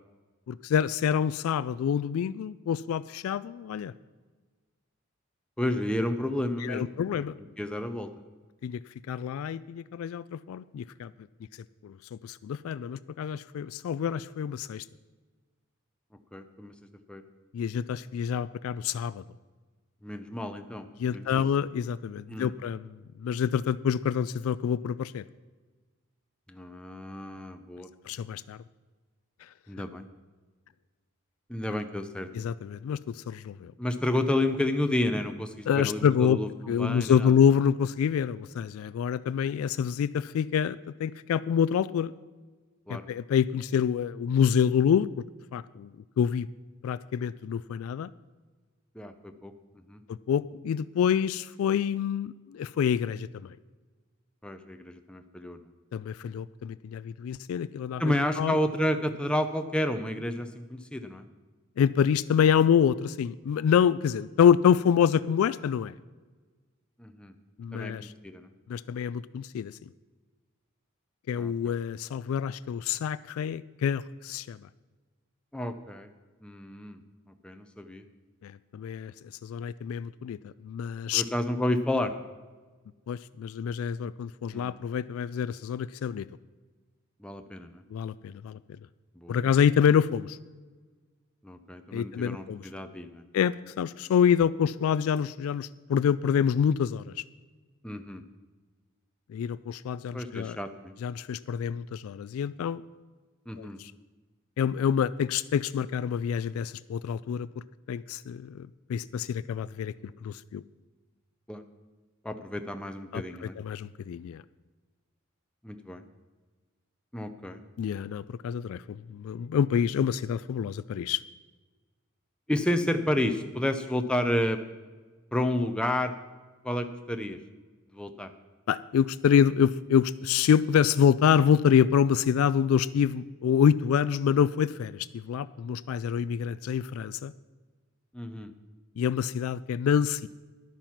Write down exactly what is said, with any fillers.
Porque se era, se era um sábado ou um domingo, consulado fechado, olha, Pois, aí era um problema era um mesmo. problema. Tinha que dar a volta. Tinha que ficar lá e tinha que arranjar outra forma. Tinha que ficar, tinha que ser por- só para segunda-feira, não é? Mas por acaso acho que foi, salvo erro, acho que foi uma sexta. Ok, foi uma sexta-feira. E a gente acho que viajava para cá no sábado. Menos mal então, E nem então, fosse. eh, exatamente, deu Hum. para. Mas entretanto, depois o cartão de cidadão acabou por aparecer. Ah, boa. Mas apareceu mais tarde. Ainda bem. Ainda bem que deu certo. Exatamente, mas tudo se resolveu. Mas estragou-te ali um bocadinho o dia, né? Não conseguiste Ah, ver ali o Museu estragou, do Louvre porque tão o bem, nem Museu do nada. Louvre não consegui ver, ou seja, agora também essa visita fica, tem que ficar para uma outra altura. É Claro. pa é para ir conhecer o, eh, o Museu do Louvre, porque de facto o que eu vi praticamente não foi nada, Já, foi pouco. Uhum. foi pouco, e depois foi hum, foi a igreja também. Pois, a igreja também falhou, né? Também falhou, porque também tinha havido um incêndio, aquilo andava em Também acho que há restauro. outra catedral qualquer, ou uma igreja assim conhecida, não é? Em Paris também há uma ou outra, sim. Ma não, quer dizer, tão tão famosa como esta não é, Uhum. Também é mas conhecida, não é? mas também é muito conhecida, sim. Que é o, Ok. eh, salvo erro, acho que é o Sacré-Cœur que se chama. Ok. Hum, ok, não sabia. É, também é essa zona aí também é muito bonita, mas Por acaso nunca ouvi falar. pois, mas mas é agora quando fores lá Hum, aproveita, vai ver essa zona que isso é bonito. vale a pena, não é? Vale a pena, vale a pena. Por Boa. acaso aí também não fomos, Ok, aí também não também não tiveram a fomos. oportunidade de ir, não é? É, porque sabes que só a ida ao consulado já nos já nos perdeu perdemos muitas horas. Uhum. A ir ao consulado já nos Pois é já chato, né? já nos fez perder muitas horas e então, Uhum. prontos, é uma é uma tem que se tem que se marcar uma viagem dessas para outra altura, porque tem que se para isso para se ir acabar de ver aquilo que não se viu. Claro. Para aproveitar mais um Para bocadinho, não é? aproveitar mais um bocadinho, yeah. Muito bem. Ok. Yeah, não, por acaso adorei. Foi um é um país, é uma cidade fabulosa, Paris. E sem ser Paris, se pudesses voltar eh, para um lugar, qual é que gostarias de voltar? Pá, eu gostaria de eu eu gos se eu pudesse voltar, voltaria para uma cidade onde eu estive oito anos, mas não foi de férias. Estive lá porque os meus pais eram imigrantes em França, Uhum. e é uma cidade que é Nancy.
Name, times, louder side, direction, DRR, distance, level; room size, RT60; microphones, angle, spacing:
voice 1, 0.5-3.9 6.6-7.3 8.6-8.8 9.1-11.1 11.8-14.8 17.5-19.2 21.0-25.2 28.1-28.6 32.3-33.7 35.7-36.4 36.7-42.1 42.9-45.2 45.5-46.5 46.8-48.1 50.1-53.6 55.9-58.6 61.8-65.9 67.6-68.1 68.7-69.9 71.3-74.6 78.4-79.1 79.4-81.2 83.1-86.3 87.9-88.6 89.3-90.4 91.9-92.7 93.3-97.2 99.3-100.6 101.0-102.8 103.6-103.9 104.6-107.5 107.9-110.6 113.1-114.4 117.8-121.2 128.7-137.3 139.0-140.3, left 8 dB, 90° left, 16 dB, 0.3 m, -27 dB
voice 2, 5.6-7.0 7.6-8.1 16.3-16.7 17.1-17.2 20.0-21.4 22.3-22.5 26.5-27.9 29.7-30.0 31.5-32.3 33.8-37.3 42.9-43.1 49.0-49.5 49.9-50.0 54.4-55.6 58.0-61.2 67.0-67.3 67.7-68.5 71.4-71.8 75.5-76.1 76.4-77.0 77.4-78.0 81.1-82.1 84.5-84.7 87.2-87.8 89.2-89.5 91.4-93.2 97.8-98.2 100.1-100.9 103.5-103.8 111.5-111.6 112.2-113.6 115.6-116.0 117.1-117.6 122.5-124.6 125.3-126.1 126.6-127.4 127.9-128.3 138.1-138.5, left 1 dB, 5° left, 7 dB, 0.5 m, -31 dB
11.0 x 8.9 x 5.8 m, 1.4 s
head